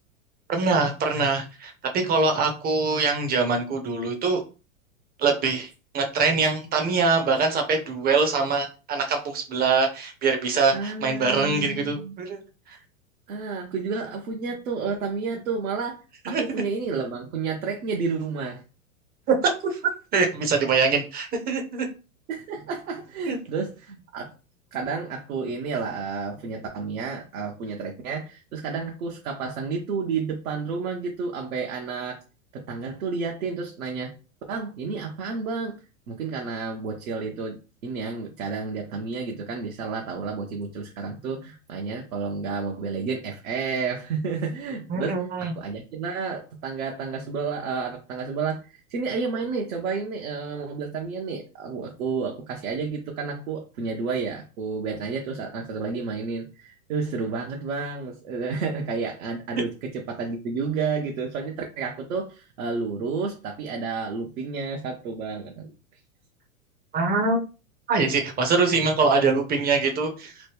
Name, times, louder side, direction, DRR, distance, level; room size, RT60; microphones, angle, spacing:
voice 1, 0.5-4.4 5.2-12.4 16.3-16.4 19.3-19.8 20.1-21.9 23.3-23.4 44.9-45.5 66.9-67.4 67.9-70.3, right 4 dB, 20° right, 5 dB, 0.6 m, -23 dB
voice 2, 10.7-12.2 13.3-18.6 22.3-24.3 24.7-32.2 32.5-34.1 34.5-35.8 36.1-37.6 37.8-65.7, right 5 dB, 70° right, 1 dB, 0.8 m, -31 dB
3.0 x 2.1 x 3.3 m, 0.33 s
hypercardioid pair, 105°, 42 cm